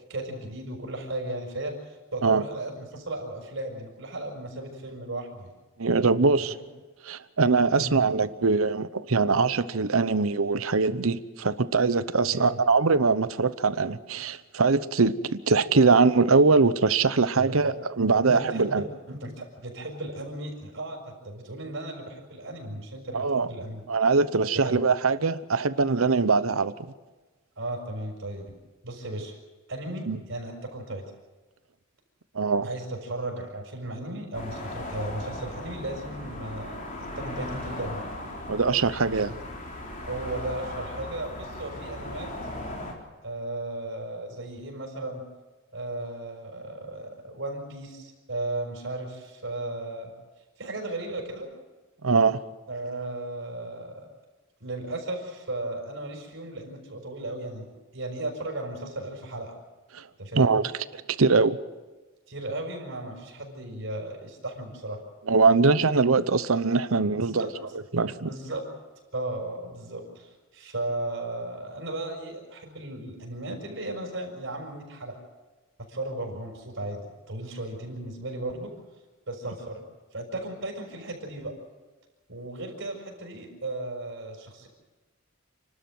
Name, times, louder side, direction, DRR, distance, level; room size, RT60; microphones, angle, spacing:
voice 1, 0.1-5.5 7.7-8.1 12.3-12.6 17.3-17.7 18.1-23.8 24.5-24.8 27.6-28.5 28.8-29.3 29.7-31.0 32.6-36.8 37.2-38.0 39.0-39.3 40.1-42.3 43.2-45.2 45.7-50.1 50.6-51.5 52.7-54.0 54.6-59.5 60.2-60.5 62.3-65.0 67.1-67.5 68.2-68.6 69.1-75.2 75.9-78.7 79.3-79.8 80.1-81.5 82.3-84.7, right 2 dB, 65° right, -1 dB, 5.7 m, -35 dB
voice 2, 5.8-6.6 7.0-18.8 23.1-23.5 23.9-26.7 30.1-30.2 32.3-32.7 38.5-39.3 52.0-52.4 59.9-60.1 60.3-61.6 65.3-67.5 67.9-68.3, right 4 dB, 85° right, 14 dB, 0.9 m, -22 dB
sound 1, 34.3-42.9, left 1 dB, 40° left, 4.0 m, -37 dB
30.0 x 12.5 x 7.8 m, 1.2 s
head